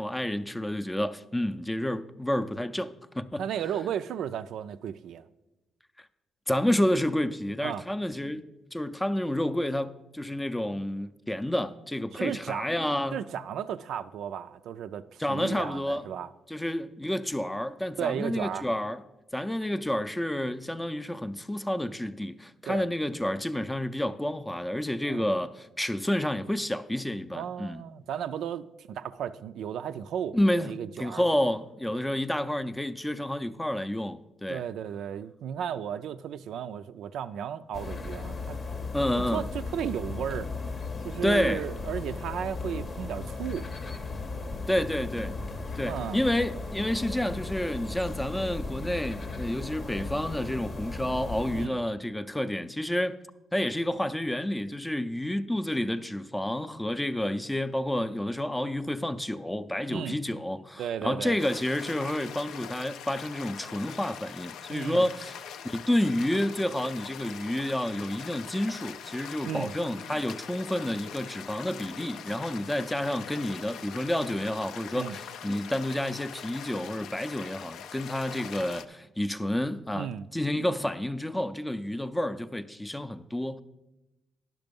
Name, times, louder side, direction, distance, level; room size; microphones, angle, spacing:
voice 1, 0.0-3.4 6.5-8.4 8.7-13.2 15.2-16.0 16.5-19.0 19.3-27.8 30.3-34.6 38.9-39.4 41.2-41.6 44.7-45.3 45.8-53.2 53.5-83.6, left 1 dB, 10° left, 0.4 m, -30 dB
voice 2, 3.4-5.2 7.6-7.8 12.1-12.7 13.1-16.3 18.0-18.6 22.6-22.8 25.1-25.3 27.3-31.2 34.5-38.6 39.2-40.5 41.0-43.6 45.8-46.2 51.5-51.8 59.9-60.1 60.8-61.4 64.7-65.1 69.4-69.7 74.9-75.2 80.0-80.2, right 9 dB, 75° right, 0.3 m, -34 dB
sound 1, 37.7-51.7, left 3 dB, 40° left, 0.7 m, -36 dB
sound 2, 61.4-78.9, left 8 dB, 80° left, 0.4 m, -43 dB
10.5 x 6.0 x 5.2 m
cardioid pair, 90°, 0 cm